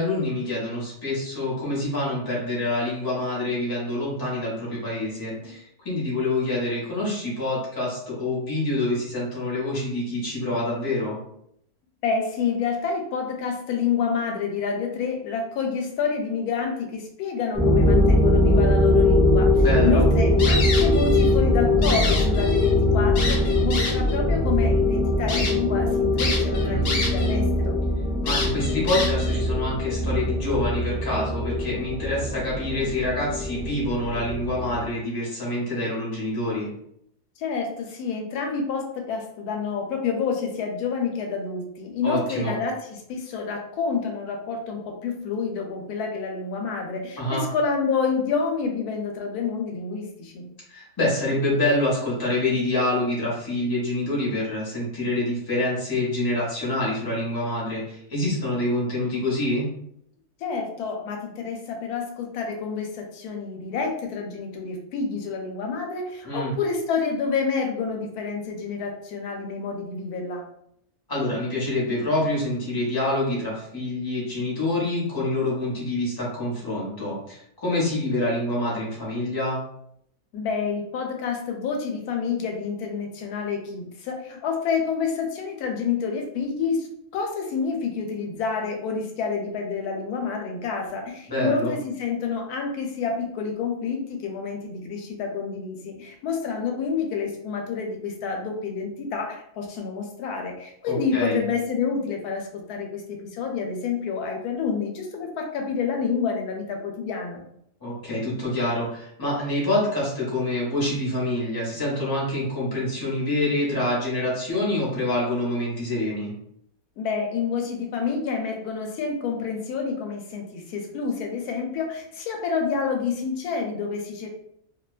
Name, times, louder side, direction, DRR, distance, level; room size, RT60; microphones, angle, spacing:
voice 1, 0.0-11.2 19.6-20.1 26.6-26.9 28.2-36.7 42.0-42.5 47.2-47.5 50.7-59.7 66.2-66.5 71.1-79.6 91.3-91.7 100.9-101.4 107.8-116.3, left 1 dB, 20° left, -5 dB, 0.7 m, -26 dB
voice 2, 5.1-5.6 12.0-27.8 37.4-50.5 60.4-70.4 80.3-107.4 117.0-124.3, left 5 dB, 90° left, 2 dB, 1.1 m, -28 dB
sound 1, 17.5-34.9, left 1 dB, 10° right, 0.4 m, -21 dB
sound 2, 20.4-21.3 21.7-22.7 23.2-24.1 24.7-24.8 25.3-25.5 26.2-27.3 27.6-27.7 28.3-29.4, left 3 dB, 65° left, 0.5 m, -28 dB
2.7 x 2.2 x 2.3 m, 0.72 s
omnidirectional pair, 1.6 m